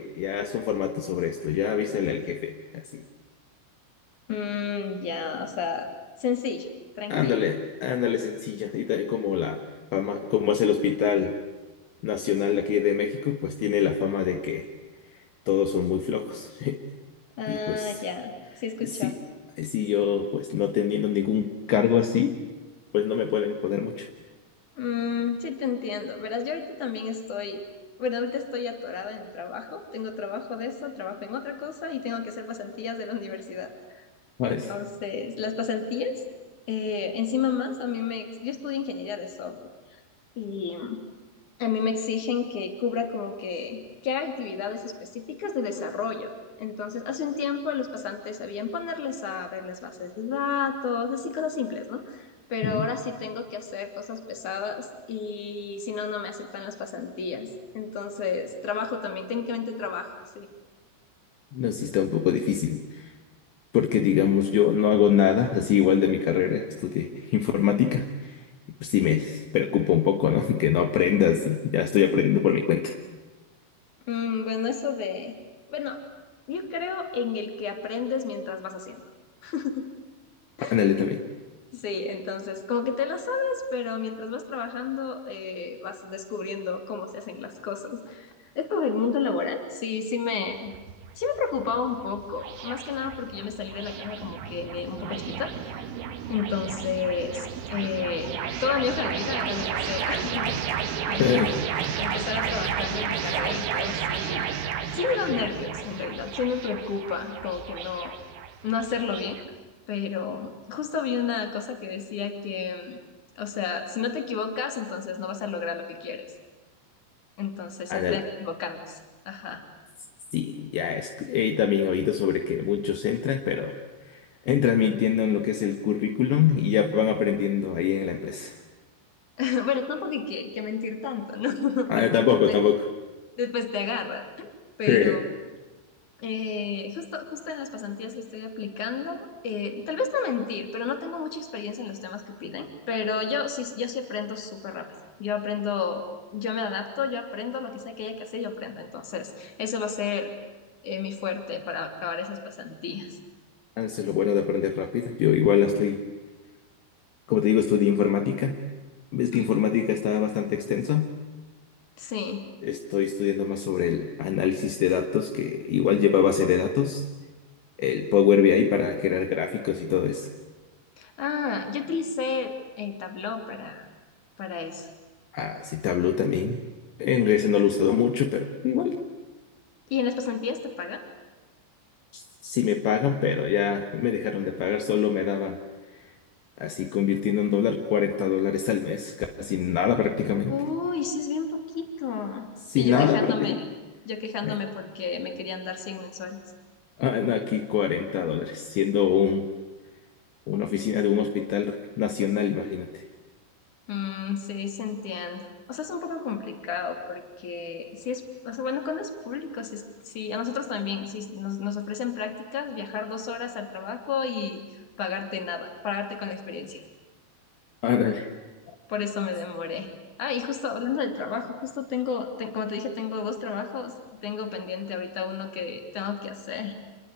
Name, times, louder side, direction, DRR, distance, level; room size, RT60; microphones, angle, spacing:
voice 1, 0.0-3.0 7.1-9.6 9.9-11.3 12.0-14.7 15.5-16.8 17.5-18.0 18.8-19.1 19.6-22.3 22.9-24.1 34.4-34.7 52.6-52.9 61.5-63.1 63.7-68.5 68.8-73.0 80.7-81.2 101.2-101.5 117.9-118.2 120.3-123.7 124.1-124.2 124.5-128.6 131.9-132.9 134.9-135.2 153.8-156.0 157.3-158.6 159.1-161.1 162.6-167.1 167.8-170.3 175.3-176.6 177.0-179.0 182.1-185.6 186.6-190.5 192.7-193.6 194.4-194.6 197.0-199.5 200.5-203.0 217.8-218.3, left 9 dB, 70° left, 6 dB, 3.5 m, -24 dB
voice 2, 4.3-5.9 6.2-6.7 7.0-7.4 17.4-18.4 18.6-19.1 24.8-27.6 28.0-34.1 34.4-36.2 36.7-39.6 39.9-40.0 40.4-41.0 41.6-46.3 46.6-57.5 57.7-60.5 74.1-75.4 75.7-76.0 76.5-79.0 79.4-79.9 80.6-80.8 81.7-90.7 91.2-95.9 96.3-98.3 98.6-100.6 101.1-101.5 102.0-104.5 104.9-108.2 108.6-109.4 109.9-113.0 113.4-116.3 117.4-119.0 119.3-119.6 129.4-132.2 132.5-132.6 133.4-134.5 134.8-135.2 136.2-144.9 145.2-146.1 146.3-150.3 150.8-153.2 159.3-159.6 162.0-162.4 171.0-173.9 174.4-174.9 177.2-177.5 179.9-181.0 190.5-192.5 192.8-193.6 194.1-196.4 203.9-214.6 215.0-216.8 218.9-219.9 220.2-223.9 224.2-226.7, left 6 dB, 45° left, 6 dB, 4.0 m, -31 dB
sound 1, 90.5-109.4, right 8 dB, 85° right, 4.3 m, -32 dB
27.0 x 22.0 x 9.6 m, 1.2 s
omnidirectional pair, 5.6 m